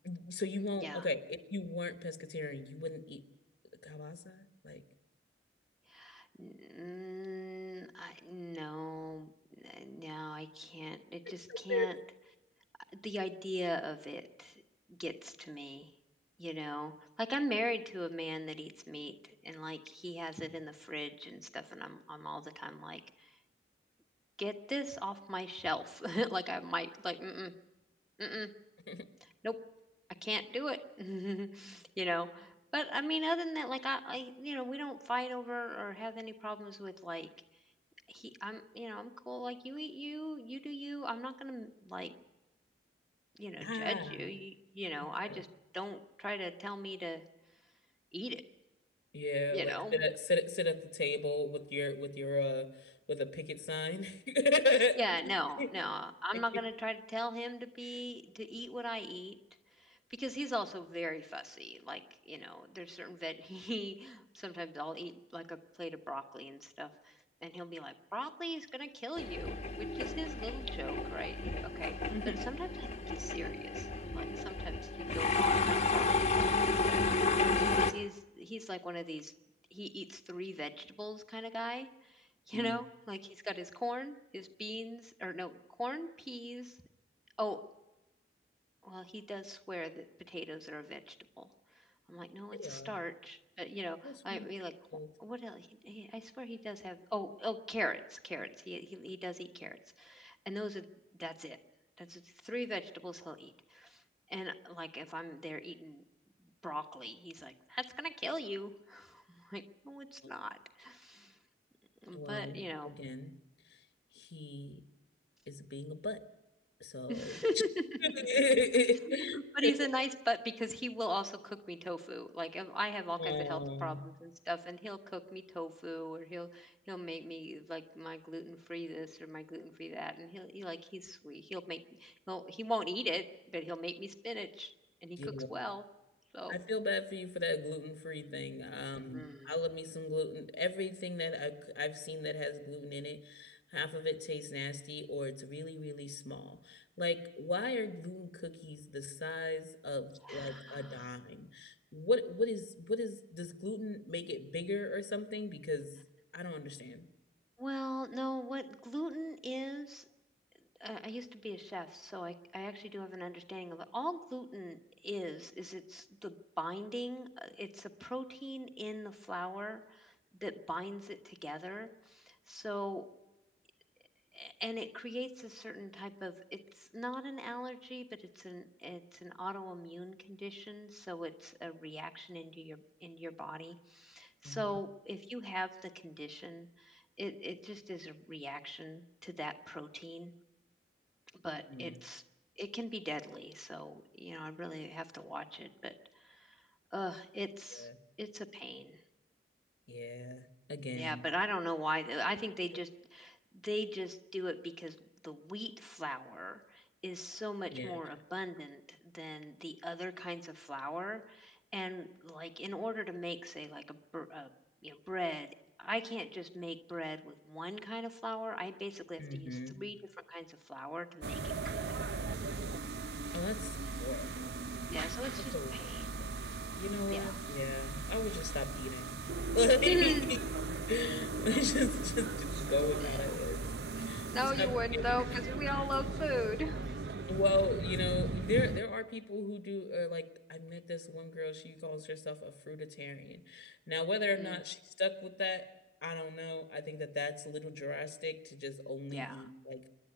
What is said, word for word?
So you won't, Yeah. okay, if you weren't pescatarian, you wouldn't eat kielbasa? Like, Mm, I no, n no, I can't. It just can't the idea of it gets to me, you know? Like, I'm married to a man that eats meat, and, like, he has it in the fridge and stuff, and I'm I'm all the time like, "Get this off my shelf." Like, I might like, "Mm-mm, mm-mm, nope, I can't do it." You know? But, I mean, other than that, like, I I you know, we don't fight over or have any problems with, like, he I'm you know, I'm cool, like, "You eat you, you do you." I'm not gonna, like, you know, judge you, ah, you you know, I okay. just don't try to tell me to eat it, Yeah, you like sit know? at sit at sit at the table with your with your, uh with a picket sign. Yeah, no, no, I'm not gonna try to tell him to be to eat what I eat, because he's also very fussy, like, you know, there's certain veg he sometimes I'll eat, like, a plate of broccoli and stuff, and he'll be like, "Broccoli is gonna kill you," which is his little joke, right? Okay, but sometimes I think he's serious, like, sometimes he goes on too far. Because he's he's like one of these he eats three vegetables kinda guy, you know? Mm. Like, he's got his corn, his beans or no, corn, peas oh, well, he does swear that potatoes are a vegetable. I'm like, "No, They it's a are. starch." But, you know, They're I sweet mean, like, wh potatoes. what else? He he I swear he does have oh, oh, carrots, carrots. He he he does eat carrots, and those are that's it. That's the three vegetables he'll eat. And, uh, like, if I'm there eating broccoli, he's like, "That's gonna kill you." I'm like, "No, it's not." But, you Well, know. again, he is being a butt, so But he's a nice butt because he will also cook me tofu. Like, if I have all kinds of health problems Oh, and stuff, and he'll cook me tofu, or he'll he'll make me, like, my gluten-free this or my gluten-free that, and he'll he like, he's sweet. He'll make me he'll he won't eat it, but he'll make me spinach, and he cooks yeah. well. I So. feel bad for you for that gluten-free thing. Um, I Mhm. love me some gluten. Everything that I've, I've seen that has gluten in it, half of it tastes nasty or it's really, really small. Like, why are gluten cookies the size of like a dime? What, what is, what is, does gluten make it bigger or something? Because I don't understand. Well, no, what gluten is uh, I used to be a chef, so I I actually do have an understanding of it. All gluten is is it's the binding. uh, It's a protein in the flour that binds it together. So a- and it creates a certain type of it's not an allergy, but it's an it's an autoimmune condition, so it's a reaction into your into your body. Mhm. So if you have the condition, it it just is a reaction to that protein, but Mm. it's it can be deadly, so, you know, I really have to watch it, but, uh, it's Yeah. it's a pain. Yeah. Yeah, Again. but I don't know why, th I think they just they just do it because the wheat flour is so much Yeah. more abundant than the other kinds of flour, and, like, in order to make, say, like, a br uh, you know, bread, I can't just make bread with one kind of flour, I basically have to use three Mhm. different kinds of flour to make it good. Oh, that's horrible. Yeah, so it's That's just a horrible. pain. You know Yeah. what? Yeah, I would just stop eating. Like, just, just, just go without it. No, Just you stop wouldn't though, because we all love food. well, you know, there there are people who do uh, like I met this one girl, she calls herself a fruitarian. Now, whether or Mm, not she stuck with that, I don't know. I think that that's a little drastic to just only yeah. eat like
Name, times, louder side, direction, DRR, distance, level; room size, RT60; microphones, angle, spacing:
voice 1, 0.0-3.2 3.8-4.8 11.5-11.9 28.9-29.1 43.6-44.2 45.2-45.4 49.1-55.0 55.6-55.7 72.1-72.4 82.5-82.8 92.5-92.9 94.0-94.5 94.9-95.1 110.2-110.3 112.1-113.4 114.1-114.8 115.5-116.2 116.8-117.4 118.0-119.7 123.2-124.0 135.2-135.5 136.5-155.9 156.3-157.1 184.4-184.8 191.7-192.0 197.7-197.9 199.9-201.2 207.7-208.0 219.2-219.8 223.3-224.6 225.5-229.2 229.5-230.1 230.7-233.7 233.9-234.3 234.6-235.5 237.3-245.7 246.0-249.8, left 3 dB, 70° left, 10 dB, 1.4 m, -36 dB
voice 2, 5.9-9.3 9.6-12.0 13.0-14.6 14.9-15.9 16.4-23.3 24.4-27.5 28.2-28.5 29.2-29.6 30.2-37.3 38.1-42.1 43.4-45.5 45.7-47.2 48.1-48.4 49.5-50.0 55.0-59.4 59.8-71.3 71.6-71.9 72.2-73.9 74.1-77.2 77.6-79.3 79.7-85.5 85.8-86.8 87.4-87.6 88.8-91.5 92.1-94.7 95.2-100.9 101.2-101.6 102.0-104.0 104.3-106.0 106.6-111.4 112.0-112.9 117.1-117.8 119.3-134.7 135.0-135.8 136.3-136.6 139.0-139.5 150.2-151.0 157.6-160.0 160.8-170.1 170.4-173.0 174.3-190.3 191.4-192.2 192.6-195.9 196.2-196.6 196.9-197.9 198.2-199.0 200.9-203.4 203.6-205.0 205.2-214.5 214.8-215.5 215.8-222.0 224.9-226.2 227.1-227.4 229.8-230.3 233.1-233.2 234.3-237.1 244.3-244.6 249.1-249.4, equal, ahead, 5 dB, 1.2 m, -40 dB
sound 1, 69.2-77.9, left 3 dB, 35° left, 1.1 m, -32 dB
sound 2, 221.2-238.8, right 3 dB, 65° right, 0.6 m, -38 dB
27.0 x 11.5 x 9.3 m, 0.96 s
head